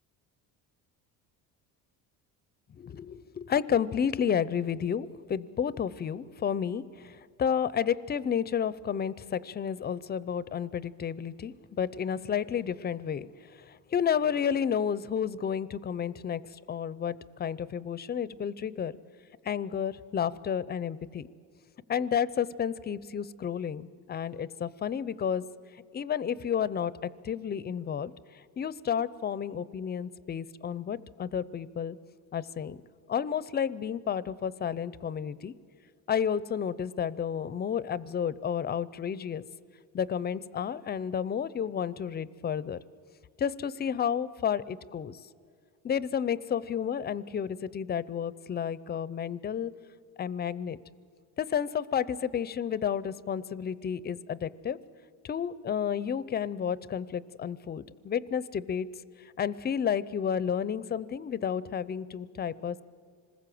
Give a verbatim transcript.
I completely agree with you, with both of you. For me, the addictive nature of comment section is also about unpredictability, but in a slightly different way. You never really knows who's going to comment next or what kind of emotion it will trigger. Anger, laughter, and empathy. And that suspense keeps you scrolling. And it's a funny because even if you are not actively involved, you start forming opinions based on what other people are saying. Almost like being part of a silent community. I also notice that the more absurd or outrageous the comments are, and the more you want to read further, just to see how far it goes. There is a mix of humor and curiosity that works like a mental a magnet. The sense of participation without responsibility is addictive. Two, uh, you can watch conflicts unfold, witness debates, and feel like you are learning something without having to type a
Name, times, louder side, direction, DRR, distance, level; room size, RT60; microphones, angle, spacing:
voice 1, 2.7-13.3 13.7-18.9 19.4-21.3 21.9-25.4 25.9-32.0 32.3-32.8 33.1-35.5 36.1-39.4 39.9-42.8 43.4-45.2 45.8-49.7 50.2-50.8 51.4-54.8 55.2-58.9 59.4-62.8, left 8 dB, 25° left, 18 dB, 0.5 m, -31 dB
26.5 x 20.5 x 7.7 m, 2.2 s
cardioid pair, 130°, 39 cm